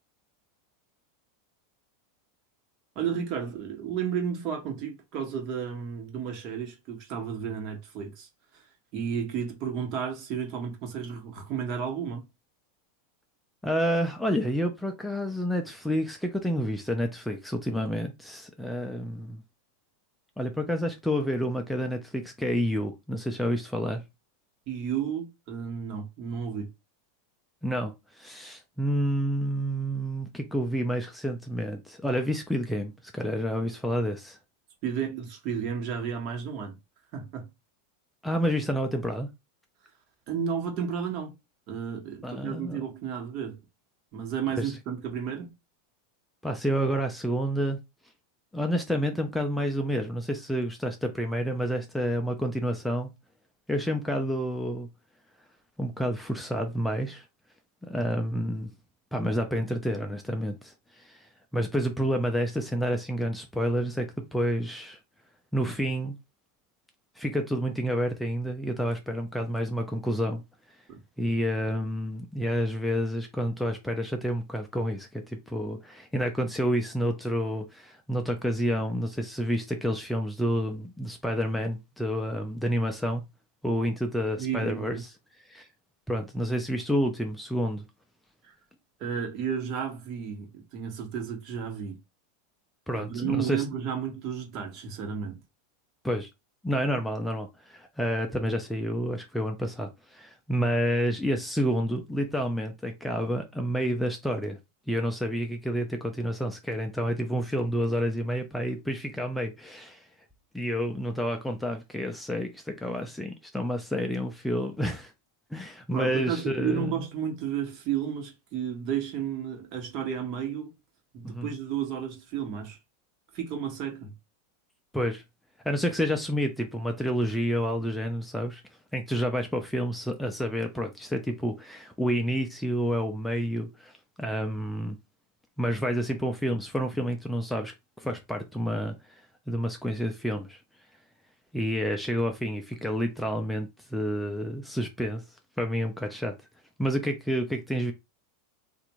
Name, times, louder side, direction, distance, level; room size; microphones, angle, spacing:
voice 1, 2.9-8.6 8.9-12.2 24.7-26.7 34.8-36.8 37.1-37.5 40.3-41.3 41.7-43.6 44.1-45.5 57.9-58.1 70.9-71.0 84.4-85.0 88.4-88.5 89.0-92.0 93.0-95.4 115.9-120.7 121.1-122.8 123.3-124.1, right 7 dB, 45° right, 1.2 m, -32 dB
voice 2, 13.6-19.4 20.4-24.0 27.6-34.4 38.2-39.3 42.2-42.8 44.6-44.8 46.4-47.8 48.5-53.1 53.7-54.9 55.8-57.3 57.8-58.7 59.1-65.0 65.5-66.1 67.2-70.4 71.2-83.2 83.6-85.1 85.4-85.7 86.1-87.8 92.9-93.6 96.0-96.3 96.6-104.6 104.9-110.1 110.5-115.1 115.5-117.0 121.2-121.5 124.9-125.2 125.6-128.6 128.9-135.0 135.6-139.2 139.5-140.6 141.5-145.2 145.6-146.3 146.8-147.9, equal, 5° left, 0.5 m, -29 dB
3.3 x 2.5 x 3.0 m
supercardioid pair, 135°, 0 cm